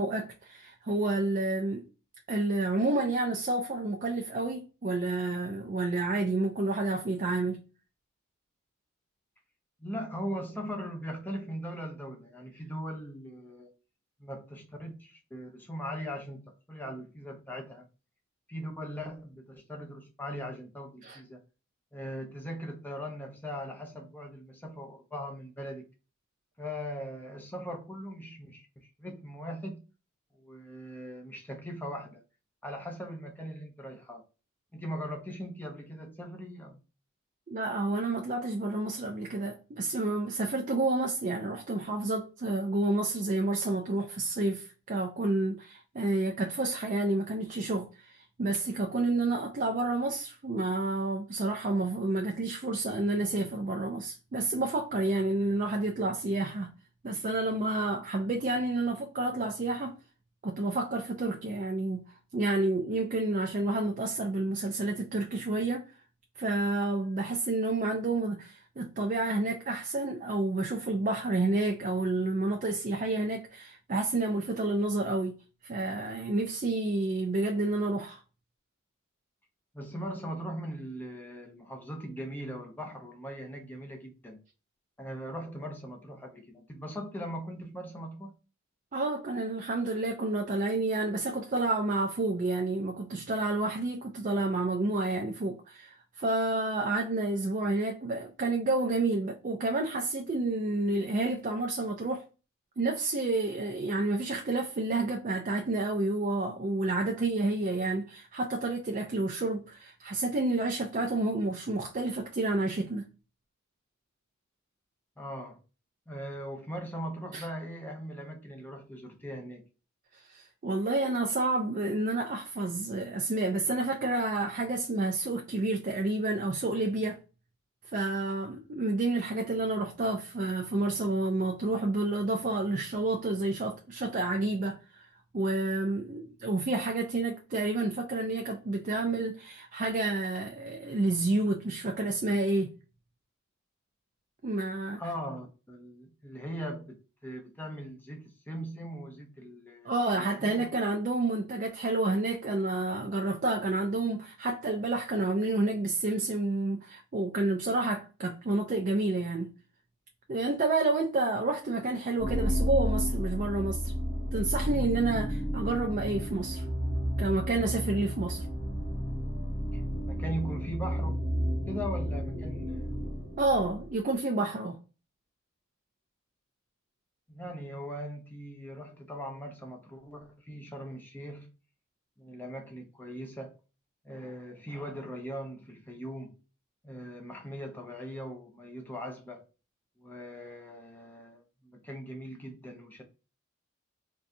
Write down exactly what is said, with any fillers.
واكل. هو ال- ال- عموما يعني السفر مكلف قوي ولا ولا عادي ممكن الواحد يعرف يتعامل؟ لا، هو السفر بيختلف من دولة لدولة. يعني في دول آه، ما بتشترطش رسوم عالية عشان تحصلي على الفيزا بتاعتها. في دول لا، بتشترط رسوم عالية عشان تاخدي الفيزا. آه، تذاكر الطيران نفسها على حسب بعد المسافة وقربها من بلدك. فالسفر كله مش مش مش رتم واحد، ومش تكلفة واحدة، على حسب المكان اللي انت رايحاه. انت ما جربتيش انت قبل كده تسافري أو- لا، هو انا ما طلعتش بره مصر قبل كده، بس م- سافرت جوه مصر، يعني رحت محافظات جوه مصر زي مرسى مطروح في الصيف ككون. آه، كانت فسحه يعني ما كانتش شغل. بس ككون ان انا اطلع بره مصر، ما بصراحه ما ما جاتليش فرصه ان انا اسافر بره مصر، بس بفكر يعني ان الواحد يطلع سياحه. بس انا لما حبيت يعني ان انا افكر اطلع سياحه، كنت بفكر في تركيا يعني. يعني يمكن عشان الواحد متأثر بالمسلسلات التركي شوية، فبحس ان هم عندهم الطبيعة هناك احسن، او بشوف البحر هناك او المناطق السياحية هناك، بحس انها ملفتة للنظر قوي، فنفسي بجد ان انا اروح. بس مرسى مطروح من ال- المحافظات الجميلة، والبحر والمية هناك جميلة جدا. انا رحت مرسى مطروح قبل كده. انت اتبسطت لما كنت في مرسى مطروح؟ اه، كان الحمد لله كنا طالعين يعني، بس انا كنت طالعة مع فوق يعني، ما كنتش طالعة لوحدي، كنت طالعة مع مجموعة يعني فوق. فقعدنا اسبوع هناك، ب- كان الجو جميل، ب- وكمان حسيت ان الاهالي بتاع مرسى مطروح نفس، يعني ما فيش اختلاف في اللهجة بتاعتنا قوي، هو والعادات هي هي يعني، حتى طريقة الاكل والشرب. حسيت ان العيشة بتاعتهم مش مختلفة كتير عن عيشتنا. اه. آه، وفي مرسى مطروح بقى ايه اهم الاماكن اللي رحت زرتيها هناك؟ والله انا صعب ان انا احفظ اسماء، بس انا فاكره حاجه اسمها السوق الكبير تقريبا او سوق ليبيا. فمن ضمن الحاجات اللي انا روحتها في في مرسى مطروح، بالاضافه للشواطئ زي شاطئ شاطئ عجيبه. و... وفي حاجات هناك تقريبا فاكره ان هي كانت بتعمل حاجه للزيوت، مش فاكره اسمها ايه. ما اه، اللي هي بت بتعمل زيت السمسم وزيت ال- اه، حتى هناك الزيتون. كان عندهم منتجات حلوة هناك، انا جربتها، كان عندهم حتى البلح كانوا عاملينه هناك بالسمسم. وكان بصراحة كانت مناطق جميلة يعني. انت بقى لو انت رحت مكان حلو كده بس جوه مصر مش بره مصر، تنصحني ان انا اجرب ما ايه في مصر كمكان اسافر ليه في مصر؟ مكان يكون فيه بحر كده ولا مكان؟ اه، يكون في بحر، اه. يعني هو انت رحت طبعا مرسى مطروح، في شرم الشيخ من الاماكن الكويسة. آه، في وادي الريان في الفيوم، آه، محمية طبيعية وميته عذبة، ومكان جميل جدا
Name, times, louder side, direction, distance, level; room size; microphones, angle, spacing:
voice 1, 0.0-1.8 2.3-7.6 21.0-21.2 37.5-56.7 57.0-59.9 60.4-62.0 62.3-65.9 66.4-75.3 75.6-78.2 88.9-102.2 102.8-113.0 117.3-117.4 120.1-127.2 127.9-135.1 135.3-142.7 144.4-145.0 149.8-159.5 160.3-163.9 164.3-166.6 167.2-168.5 173.4-174.8, right 2 dB, 40° right, 0.4 m, -29 dB
voice 2, 9.8-13.7 14.2-17.9 18.5-21.4 21.9-25.9 26.6-29.8 30.3-32.2 32.6-34.2 34.7-36.8 79.7-84.4 85.0-88.3 115.2-115.6 116.1-119.7 145.0-150.7 169.7-171.2 171.7-173.0 177.3-181.5 182.2-183.6 184.0-186.4 186.8-189.4 190.0-193.0, equal, 10° left, 0.6 m, -40 dB
sound 1, 162.2-174.1, equal, 35° left, 1.1 m, -32 dB
4.0 x 2.3 x 2.6 m
head